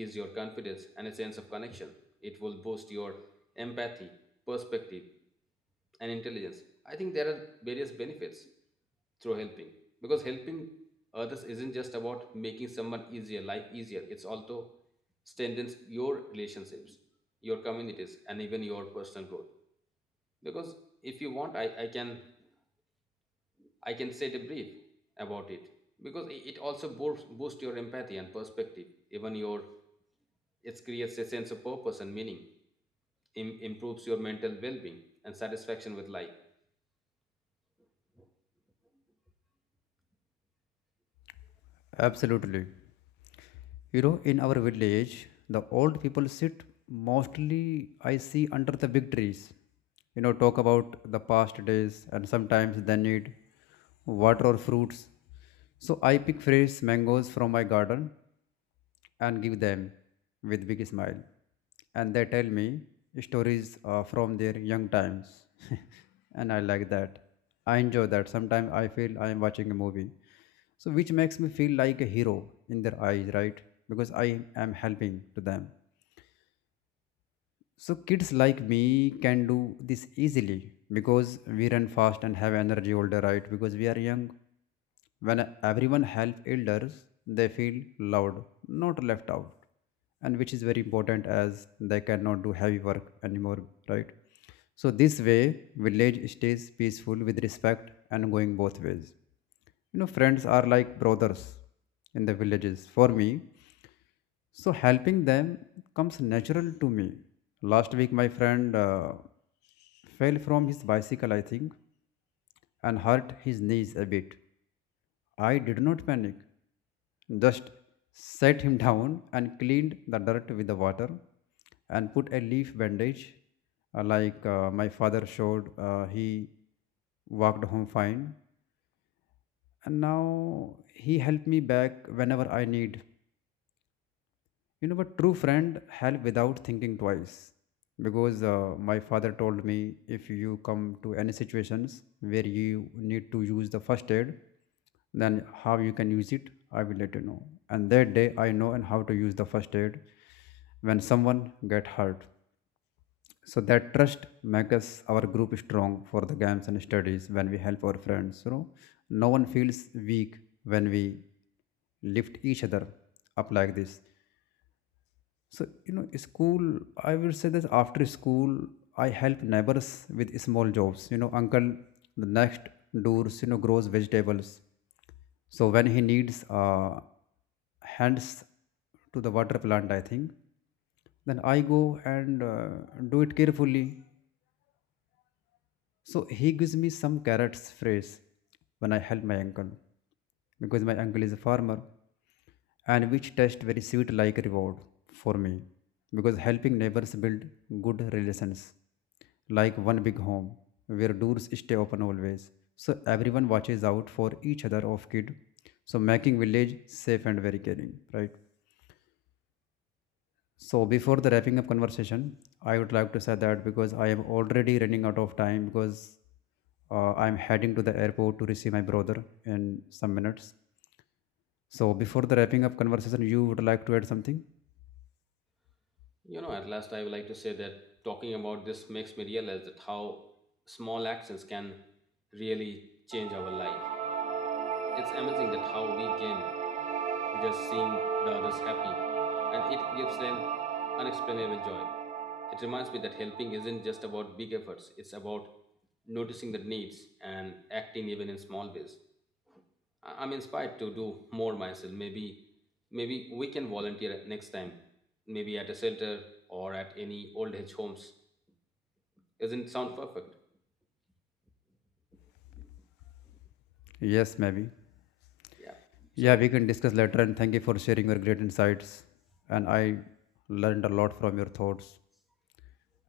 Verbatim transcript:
Is your confidence and a sense of connection. It will boost your empathy, perspective, and intelligence. I think there are various benefits through helping, because helping others isn't just about making someone easier life easier. It's also strengthens your relationships, your communities, and even your personal growth. Because if you want, i, I can I can set a brief about it, because it it also boosts, boosts your empathy and perspective, even your it creates a sense of purpose and meaning, im- improves your mental well-being and satisfaction with life. Absolutely. You know, in our village, the old people sit mostly, I see, under the big trees. You know, talk about the past days, and sometimes they need water or fruits. So I pick fresh mangoes from my garden and give them with big smile. And they tell me stories uh, from their young times. And I like that. I enjoy that. Sometimes I feel I am watching a movie. So which makes me feel like a hero in their eyes, right? Because I am helping to them. So kids like me can do this easily because we run fast and have energy all day, right? Because we are young. When everyone help elders, they feel loud, not left out, and which is very important as they cannot do heavy work anymore, right? So this way, village stays peaceful with respect and going both ways. You know, friends are like brothers in the villages for me, so helping them comes natural to me. Last week, my friend uh, fell from his bicycle, I think, and hurt his knees a bit. I did not panic, just set him down and cleaned the dirt with the water and put a leaf bandage uh, like uh, my father showed. Uh, he walked home fine, and now he helped me back whenever I need. You know, but true friend help without thinking twice, because uh, my father told me if you come to any situations where you need to use the first aid, then how you can use it, I will let you know. And that day I know and how to use the first aid when someone get hurt. So that trust makes us our group strong for the games and studies when we help our friends. You know, no one feels weak when we lift each other up like this. So, you know, school, I will say that after school, I help neighbors with small jobs. You know, uncle, the next doors, you know, grows vegetables. So when he needs uh, hands to the water plant, I think, then I go and uh, do it carefully. So he gives me some carrots fresh when I help my uncle, because my uncle is a farmer, and which taste very sweet like a reward for me, because helping neighbors build good relations like one big home where doors stay open always. So everyone watches out for each other of kid. So making village safe and very caring, right? So before the wrapping up conversation, I would like to say that because I am already running out of time, because uh, I'm heading to the airport to receive my brother in some minutes. So before the wrapping up conversation, you would like to add something? You know, at last, I would like to say that talking about this makes me realize that how small actions can really change our life. It's amazing that how we can just seeing the others happy, and it gives them unexplainable joy. It reminds me that helping isn't just about big efforts, it's about noticing the needs and acting even in small ways. I- I'm inspired to do more myself. Maybe maybe we can volunteer next time, maybe at a shelter or at any old age homes. Doesn't it sound perfect? Yes, maybe. Yeah. Yeah, we So can discuss later. And thank you for sharing your great insights. And I learned a lot from your thoughts.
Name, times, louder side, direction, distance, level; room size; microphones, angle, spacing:
voice 1, 0.0-1.9 2.2-3.3 3.6-4.1 4.5-5.1 6.0-8.5 9.2-9.7 10.0-10.7 11.1-14.7 15.4-17.0 17.4-19.5 20.4-20.8 21.0-22.2 23.8-24.7 25.2-25.7 26.0-29.7 30.6-32.4 33.3-36.3 226.2-230.3 230.7-231.8 232.3-233.9 234.9-236.5 237.3-239.0 239.5-240.5 241.0-241.9 242.5-245.5 246.1-249.0 249.5-249.6 250.0-252.4 252.9-254.8 255.3-258.1 259.4-260.3 262.6-262.7 265.6-265.7 266.2-266.4, equal, ahead, 2.1 m, -38 dB
voice 2, 42.0-42.7 43.4-43.5 43.9-46.5 46.9-49.5 50.2-53.3 54.1-55.0 55.8-58.1 59.2-59.9 60.4-61.2 61.9-62.8 63.1-65.2 65.6-66.0 66.3-67.1 67.7-70.1 70.9-72.4 72.7-73.6 73.9-75.7 77.8-80.6 80.9-84.3 85.2-87.0 87.3-88.4 88.7-89.5 90.2-94.1 94.8-97.8 98.1-99.1 99.9-101.5 102.1-103.4 104.6-105.6 106.0-107.2 107.6-109.2 110.2-111.7 112.8-114.2 115.4-116.3 117.3-117.7 118.2-121.2 121.9-123.3 123.9-126.5 127.3-128.3 129.8-133.0 134.8-137.4 138.0-144.3 145.1-146.4 146.7-150.0 150.8-152.2 153.5-154.2 154.4-158.7 159.1-160.3 160.7-161.2 162.0-162.9 163.4-164.0 165.5-168.7 169.0-171.8 172.2-172.6 172.9-174.5 175.5-177.0 177.8-178.3 179.1-180.3 181.3-184.0 186.1-188.2 188.8-189.7 190.6-191.8 192.9-194.8 195.1-195.6 196.1-198.7 199.5-200.5 200.9-202.4 202.8-205.3 205.9-208.3 210.6-212.3 212.6-216.1 216.9-220.5 221.7-224.4 264.0-264.7 266.2-269.0 269.5-270.0 270.5-271.9, left 17 dB, 90° left, 0.5 m, -28 dB
sound 1, 233.1-244.2, right 7 dB, 45° right, 1.5 m, -34 dB
16.5 x 5.8 x 9.9 m
cardioid pair, 110°, 17 cm